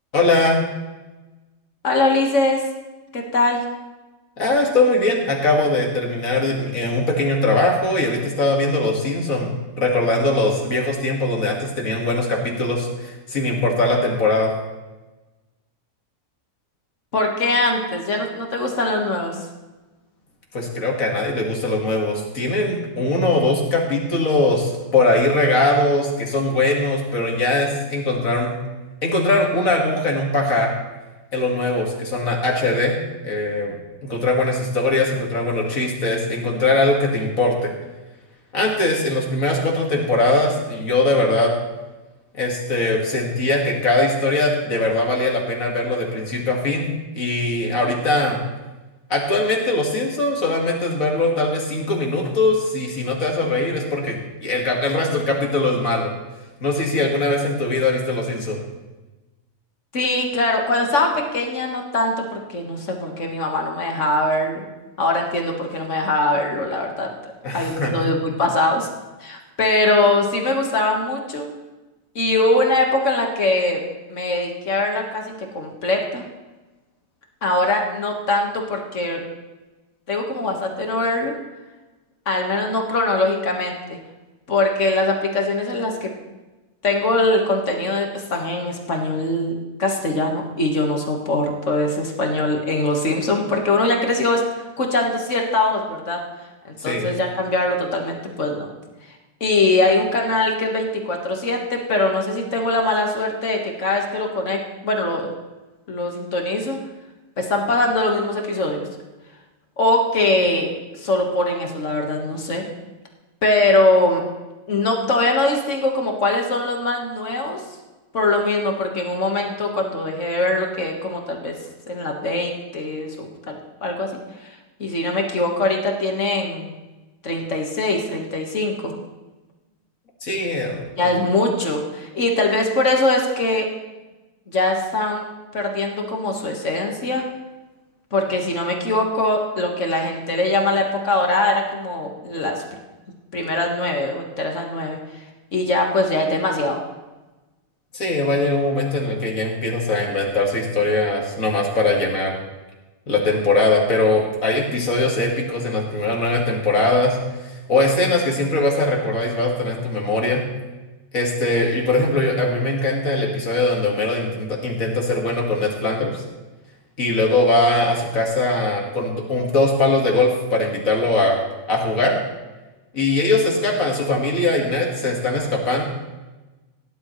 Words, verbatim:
Hola, Hola Ulises, ¿qué tal? ah, estoy muy bien. Acabo de terminar eh, un pequeño trabajo y ahorita estaba viendo Los Simpson, recordando los viejos tiempos donde antes tenían buenos capítulos sin importar la temporada. ¿Por qué antes? ¿Ya no, no te gustan los nuevos? Pues creo que a nadie le gustan los nuevos. Tienen uno o dos capítulos por ahí regados que son buenos, pero ya es encontrar, encontrar una aguja en un pajar en los nuevos, que son H D. Eh, encontrar buenas historias, encontrar buenos chistes, encontrar algo que te importe. Antes, en las primeras cuatro temporadas, yo de verdad este, sentía que cada historia de verdad valía la pena verlo de principio a fin. Y ahorita, actualmente Los Simpsons solamente es verlo tal vez cinco minutos y si no te hace reír es porque el, cap- el resto del capítulo es malo. No sé si alguna vez en tu vida viste Los Simpsons. Sí, claro, cuando estaba pequeña no tanto porque no sé por qué mi mamá no me dejaba ver. Ahora entiendo por qué no me dejaba verlo, la verdad. Hay episodios muy pasados, pero sí me gustaba mucho y hubo una época en la que me dediqué a verla casi que completa. Ahora no tanto porque tengo como bastante no verlo, al menos no cronológicamente, porque las aplicaciones en las que tengo el contenido están en español castellano y yo no soporto ese español en Los Simpson porque uno ya creció escuchando cierta voz, ¿verdad? Entonces Sí. ya cambiarlo totalmente, pues no. Y hay un canal que es veinticuatro siete, pero no sé si tengo la mala suerte de que cada vez que lo conecto, bueno, lo, lo sintonizo, están pasando los mismos episodios. O que solo ponen eso, la verdad, no sé. Pero no, todavía no distingo como cuáles son los más nuevos, por lo mismo, porque en un momento cuando dejé de verlo quedé como tal vez en las veinte o tal, algo así. Y si no me equivoco, ahorita tienen treinta y seis, treinta y cinco. Sí, Ya es mucho. Y tal vez por eso es que ya están perdiendo como su esencia, porque si no me equivoco, lo que la gente le llama la época dorada era como las pr- primeras nueve o terceras nueve. Y ya pues ya es demasiado. sí, va a llegar un momento en el que ya empiezas a inventarse historias nomás para llenar la temporada, pero hay episodios épicos en las primeras nueve temporadas o escenas que siempre vas a recordar y vas a tener en tu memoria. Este, y por ejemplo, yo- a mí me encanta el episodio donde Homero intenta, intenta ser bueno con Ned Flanders y luego va a su casa con un- dos palos de golf para invitarlo a, a jugar. Y ellos se escapan, su familia y Ned se están escapando.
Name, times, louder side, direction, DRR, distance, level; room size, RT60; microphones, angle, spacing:
voice 1, 0.1-0.6 4.4-14.5 20.5-28.6 29.0-30.7 31.3-33.0 33.2-33.8 34.0-37.7 38.5-41.5 42.3-48.4 49.1-56.1 56.6-58.6 67.4-67.9 96.8-97.1 130.2-130.9 147.9-152.4 153.1-157.2 157.4-160.4 161.1-166.2 167.0-171.4 171.7-172.2 172.9-175.8, left 2 dB, 75° left, 0 dB, 2.4 m, -21 dB
voice 2, 1.8-2.6 3.1-3.6 17.1-19.4 59.9-64.6 65.0-68.9 69.2-71.5 72.2-73.8 74.1-76.2 77.4-79.2 80.1-81.3 82.3-84.0 84.5-86.1 86.8-94.4 94.8-96.2 96.7-98.7 99.4-105.3 105.9-106.8 107.4-108.8 109.8-112.7 113.4-114.2 114.7-117.6 118.1-121.6 121.9-124.1 124.4-124.6 124.8-126.8 127.2-129.0 131.0-133.7 134.5-135.2 135.5-137.3 138.1-142.6 143.3-145.0 145.5-146.8, left 2 dB, 60° left, 2 dB, 1.9 m, -22 dB
17.0 x 11.0 x 3.2 m, 1.1 s
omnidirectional pair, 1.4 m